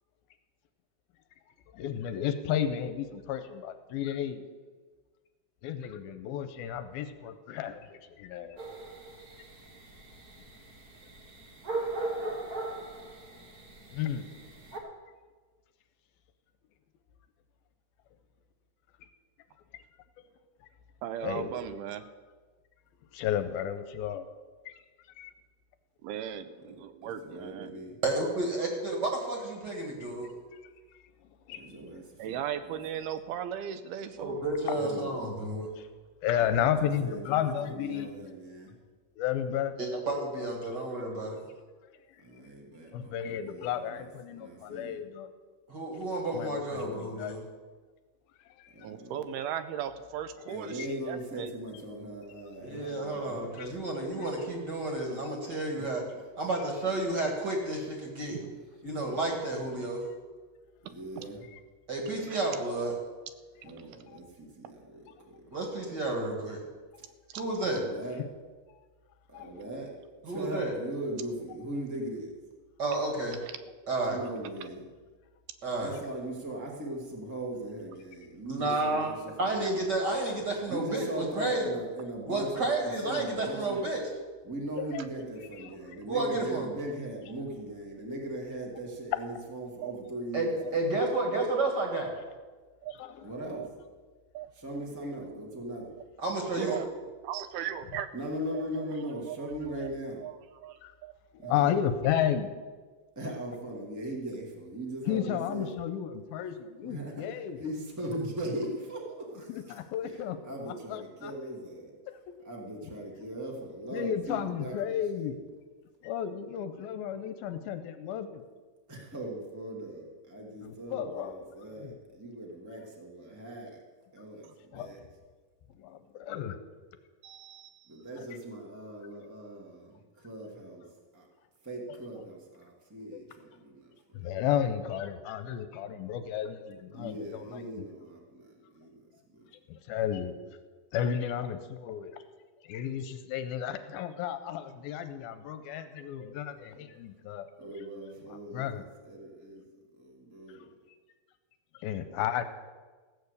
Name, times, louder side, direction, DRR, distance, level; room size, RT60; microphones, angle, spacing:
voice 1, 1.7-4.4 5.6-8.6 13.9-14.3 14.8-14.9 19.7-19.8 20.6-20.7 21.2-21.5 23.1-24.3 24.7-24.8 25.2-25.3 30.0-30.1 31.5-31.6 35.8-35.9 36.2-38.1 39.2-39.7 42.1-42.4 42.9-45.3 46.3-47.4 48.5-48.9 50.8-50.9 53.6-53.7 68.2-68.3 69.3-69.6 84.8-85.0 85.6-85.7 93.0-93.3 100.8-100.9 101.3-102.5 105.1-107.6 109.5-110.4 110.9-111.3 112.3-112.4 113.9-115.4 116.0-118.5 120.6-121.4 121.8-122.0 124.7-124.9 125.7-126.6 133.1-133.2 134.1-137.8 139.7-140.3 140.9-142.2 142.6-147.5 148.3-148.8 151.7-152.4, left 9 dB, 80° left, 10 dB, 2.4 m, -33 dB
sound 1, 8.6-14.8, right 2 dB, 60° right, 0.9 m, -39 dB
voice 2, 21.0-22.0 26.0-27.7 32.2-34.4 48.8-51.5 58.3-58.5 60.8-61.0 61.2-61.3 62.2-62.4 63.8-63.9 67.3-67.4 72.9-73.0 73.4-73.6 74.2-74.3 89.8-89.9 91.3-91.4 92.8-92.9 93.6-93.7 94.3-94.5 96.6-96.9 97.2-98.1 98.5-98.9 99.3-99.4 99.8-99.9 100.2-100.3 100.6-101.1 101.4-101.5 124.4-124.5 127.2-128.0, right 9 dB, 85° right, 11 dB, 2.5 m, -37 dB
voice 3, 27.0-28.0 31.6-32.4 32.6-32.8 34.7-35.4 36.4-38.7 42.2-45.0 48.7-49.2 50.5-53.8 55.8-55.9 56.8-56.9 58.4-58.7 60.8-61.5 63.6-65.4 67.6-68.2 69.3-69.9 70.2-72.3 74.1-74.8 75.8-79.8 80.7-83.9 84.4-90.8 93.2-93.6 94.5-95.9 98.1-100.3 101.4-101.7 103.1-105.7 106.8-107.3 107.6-109.5 110.0-111.9 112.4-115.3 118.9-123.8 124.1-125.0 127.9-130.9 131.1-131.3 131.6-134.2 136.9-139.1 139.3-139.5 146.7-146.8 147.6-149.6 149.9-150.7, right 1 dB, 20° right, -2 dB, 0.4 m, -39 dB
voice 4, 28.0-30.3 34.2-35.7 39.8-41.4 45.7-47.4 52.6-56.0 56.4-58.5 58.8-60.0 61.9-62.9 65.5-66.6 67.3-67.8 70.2-70.7 72.8-73.4 73.9-74.2 75.6-75.9 78.5-79.1 79.4-81.6 82.3-84.0 86.1-86.7 90.3-92.1 96.2-96.7, right 2 dB, 40° right, 1 dB, 1.7 m, -31 dB
15.5 x 6.9 x 8.2 m, 1.4 s
omnidirectional pair, 4.5 m